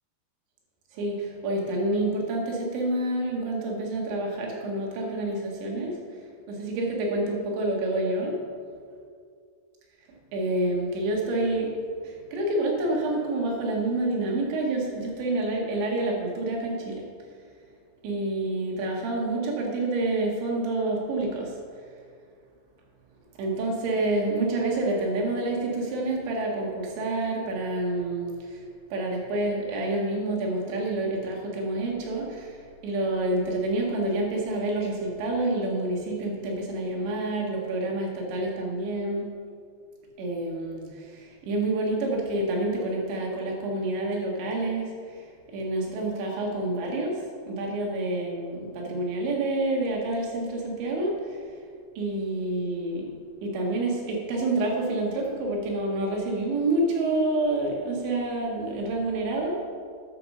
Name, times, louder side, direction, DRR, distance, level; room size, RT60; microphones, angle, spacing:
voice 1, 0.9-6.2 6.5-8.4 10.3-17.1 18.0-21.6 23.4-28.6 28.9-39.3 40.2-51.6 52.0-53.1 53.4-59.6, right 2 dB, 80° right, -1 dB, 3.9 m, -28 dB
9.8 x 6.4 x 6.5 m, 2.2 s
omnidirectional pair, 5.2 m